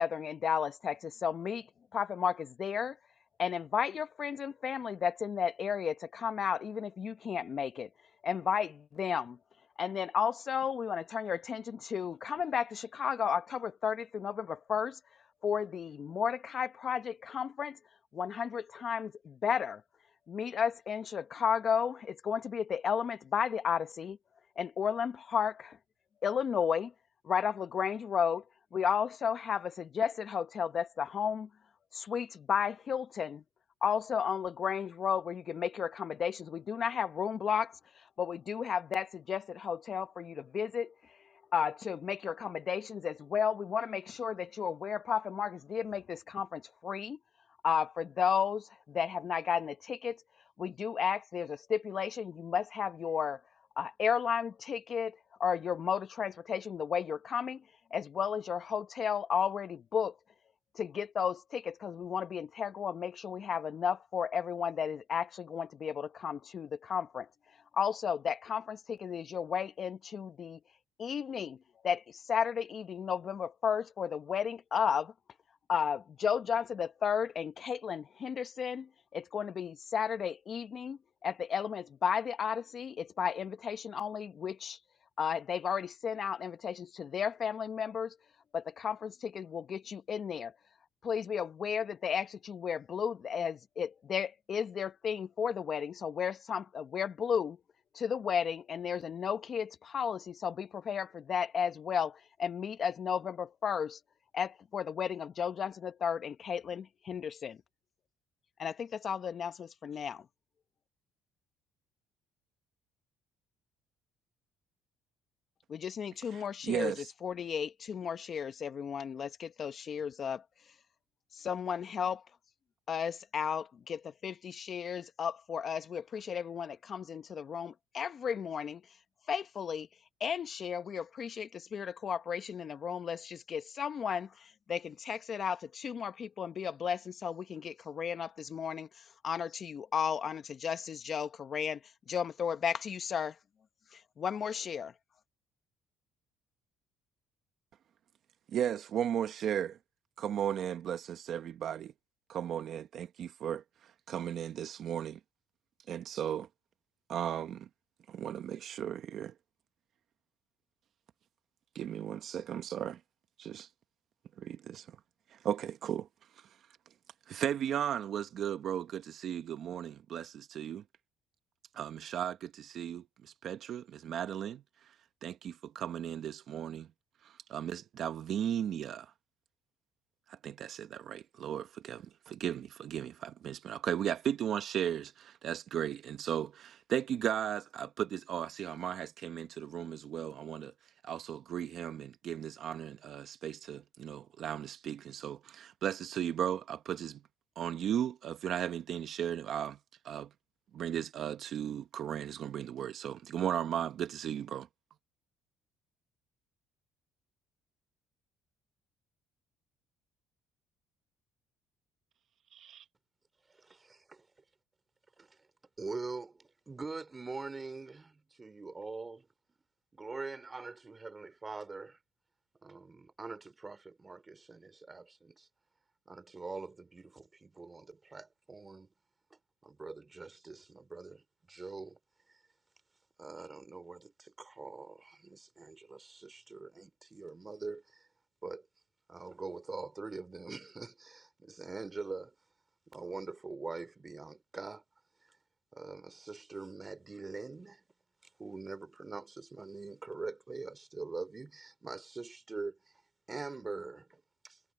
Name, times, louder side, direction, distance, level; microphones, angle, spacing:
voice 1, 0.0-1.7 1.9-3.0 3.4-7.9 8.2-9.4 9.8-15.0 15.4-17.8 18.1-19.8 20.3-24.2 24.6-25.8 26.2-26.9 27.2-28.4 28.7-31.5 31.9-33.4 33.8-37.8 38.2-40.9 41.5-47.2 47.6-50.2 50.6-53.4 53.8-57.6 57.9-60.1 60.7-67.3 67.8-70.6 71.0-71.6 71.8-75.1 75.7-84.8 85.2-88.1 88.5-90.5 91.0-97.6 97.9-104.0 104.3-107.6 108.6-110.2 115.7-116.9 117.2-120.4 121.3-122.2 122.9-128.8 129.3-129.9 130.2-141.8 142.1-143.3 143.9-144.9, left 7 dB, 50° left, 1.3 m, -33 dB
voice 2, 116.3-117.1 148.5-149.8 150.2-151.9 152.3-155.2 155.9-156.5 157.1-157.7 158.1-159.3 161.7-163.0 163.4-163.7 164.4-165.0 165.3-166.1 166.4-166.5 167.3-170.8 171.7-174.9 175.2-176.9 177.2-179.1 180.3-190.7 191.0-197.2 197.6-199.8 200.0-200.3 200.7-204.7 212.5-212.8, right 9 dB, 60° right, 1.3 m, -36 dB
voice 3, 213.5-214.2 215.2-215.4 215.8-219.3 219.9-222.0 222.6-225.5 226.1-228.9 229.6-232.0 233.2-238.0 238.4-238.7 239.1-242.3 242.9-244.8 245.7-247.8 248.4-252.8 253.3-254.7, right 3 dB, 25° right, 3.3 m, -44 dB
cardioid pair, 90°, 0 cm